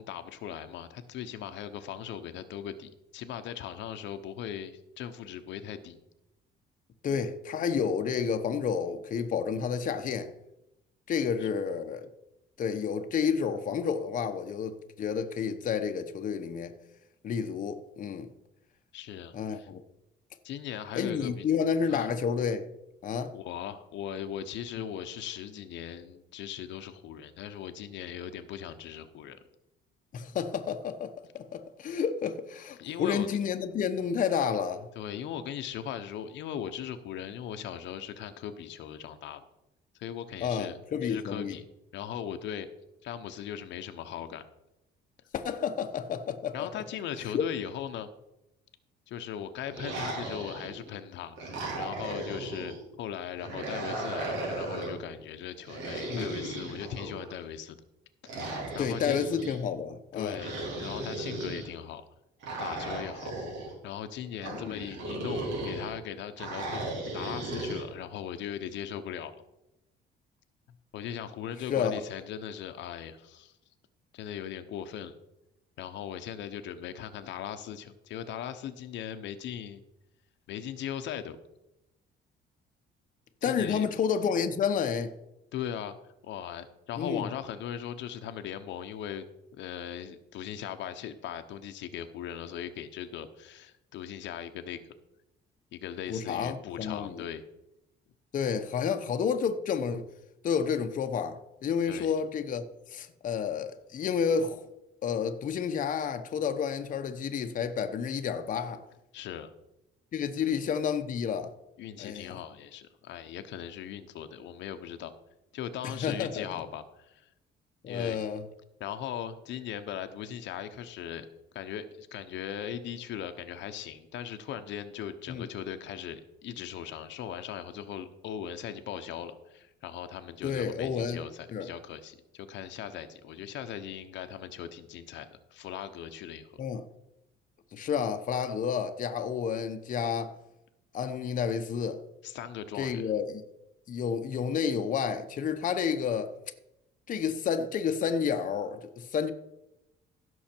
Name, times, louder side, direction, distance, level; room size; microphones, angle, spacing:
voice 1, 0.0-6.0 11.4-11.5 18.9-19.7 20.4-21.4 21.9-22.1 23.3-29.4 32.8-33.3 35.0-39.4 40.0-40.8 41.0-41.6 41.9-42.7 43.0-44.4 46.5-48.1 49.1-57.8 58.3-59.2 60.1-62.0 62.6-63.3 63.8-66.8 67.1-69.4 70.9-73.5 74.1-75.1 75.8-79.8 80.5-81.4 83.4-83.8 85.5-85.9 86.2-89.2 89.6-94.9 95.7-97.4 101.9-102.1 109.1-109.5 111.8-115.1 115.5-117.3 117.9-118.2 118.8-121.3 121.5-136.5 142.2-143.0, left 9 dB, 75° left, 0.9 m, -39 dB
voice 2, 7.0-10.3 11.1-12.1 12.6-16.7 17.2-18.3 19.3-19.8 20.9-22.7 23.0-23.3 30.1-34.9 40.4-41.6 45.3-46.7 47.3-47.4 56.1-56.3 58.8-60.4 64.6-64.8 71.7-72.0 83.4-85.1 87.0-87.2 96.1-97.2 98.3-100.0 100.4-104.7 105.0-108.8 110.1-111.5 112.0-112.4 115.8-116.5 117.8-118.4 125.3-125.5 130.4-131.2 131.5-131.7 136.6-136.8 137.7-140.3 140.9-142.0 142.8-143.4 143.9-146.3 147.1-149.3, left 7 dB, 45° left, 0.8 m, -30 dB
sound 1, 49.7-50.9 51.4-52.8 53.4-55.0 55.6-57.3 58.2-59.6 60.3-61.7 62.4-63.7 64.4-65.9 66.4-67.8, right 2 dB, 80° right, 4.1 m, -36 dB
15.5 x 6.4 x 4.5 m
cardioid pair, 125°, 19 cm